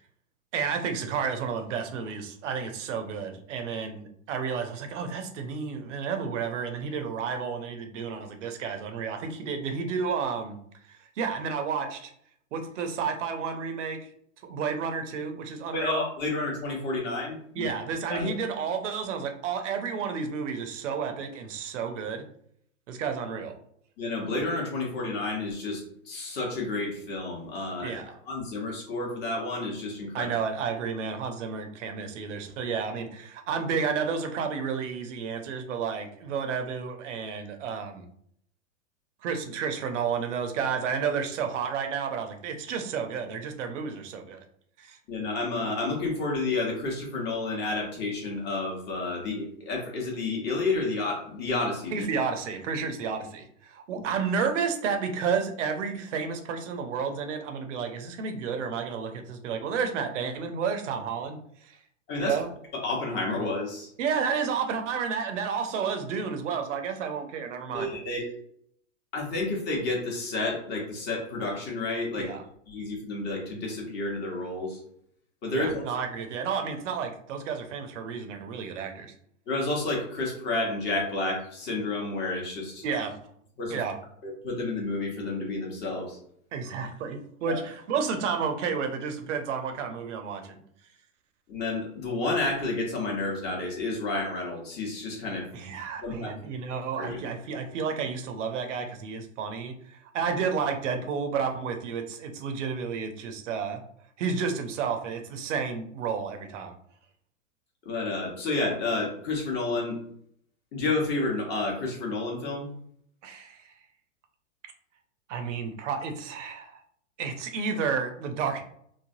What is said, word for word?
And I think Sicario is one of the best movies. I think it's so good. And then I realized, I was like, oh, that's Denis Villeneuve or whatever. And then he did Arrival, and then he did Dune. And I was like, this guy's unreal. I think he did. Did he do, um, yeah. And then I watched, what's the sci-fi one remake? Blade Runner two, which is unreal. Blade Runner twenty forty-nine. Yeah. This, I mean, he did all those. And I was like, all, every one of these movies is so epic and so good. This guy's unreal. Yeah, no, Blade Runner twenty forty-nine is just such a great film. Uh, yeah. Hans Zimmer's score for that one is just incredible. I know it. I agree, man. Hans Zimmer can't miss either. So, yeah, I mean, I'm big. I know those are probably really easy answers, but, like, Villeneuve and um, Chris Christopher Nolan and those guys, I know they're so hot right now, but I was like, it's just so good. They're just, their movies are so good. Yeah, no, I'm uh, I'm looking forward to the uh, the Christopher Nolan adaptation of uh, the is it the Iliad or the the Odyssey? I think it's the Odyssey. I'm pretty sure it's the Odyssey. Well, I'm nervous that because every famous person in the world's in it, I'm going to be like, is this going to be good, or am I going to look at this and be like, well, there's Matt Damon, well, there's Tom Holland. I mean, that's what Oppenheimer was. Yeah, that is Oppenheimer, and that, and that also is Dune as well, so I guess I won't care. Never mind. They, I think if they get the set, like the set production right, like, yeah. easy for them to like to disappear into their roles. But there is, no, I agree with that. No, I mean, it's not like those guys are famous for a reason. They're really good actors. There was also like Chris Pratt and Jack Black syndrome, where it's just yeah, yeah, put them in the movie for them to be themselves. Exactly. Which most of the time I'm okay with. It just depends on what kind of movie I'm watching. And then the one actor that gets on my nerves nowadays is Ryan Reynolds. He's just kind of yeah, man, you know, I, I feel I feel like I used to love that guy because he is funny. I did like Deadpool, but I'm with you. It's it's legitimately it's just. Uh, He's just himself, and it's the same role every time. But uh, so yeah, uh, Christopher Nolan. Do you have a favorite uh, Christopher Nolan film? I mean, pro- it's it's either The Dark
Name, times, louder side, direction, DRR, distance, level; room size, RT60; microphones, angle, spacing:
voice 1, 0.5-10.6 10.9-12.1 12.5-14.1 14.4-16.0 17.5-22.2 22.9-23.6 27.8-28.1 30.1-38.1 39.2-44.4 44.8-45.0 51.9-61.8 62.2-62.5 64.0-67.9 72.2-72.4 75.5-79.1 82.8-83.1 83.7-84.0 86.5-90.6 95.5-103.8 104.2-106.7 113.2-113.7 115.3-116.8 117.2-118.6, right 6 dB, 65° right, 6 dB, 0.7 m, -31 dB
voice 2, 15.7-17.7 18.1-18.3 24.0-30.3 45.1-52.0 62.1-62.4 62.8-63.9 67.7-68.2 69.1-72.4 72.7-74.8 75.4-75.8 79.5-82.8 83.6-83.8 84.2-86.2 87.5-87.6 91.5-95.5 96.0-96.3 97.0-97.2 107.8-110.0 110.7-112.7, left 2 dB, 25° left, 0 dB, 0.9 m, -30 dB
3.1 x 2.2 x 2.6 m, 0.66 s
hypercardioid pair, 125°, 39 cm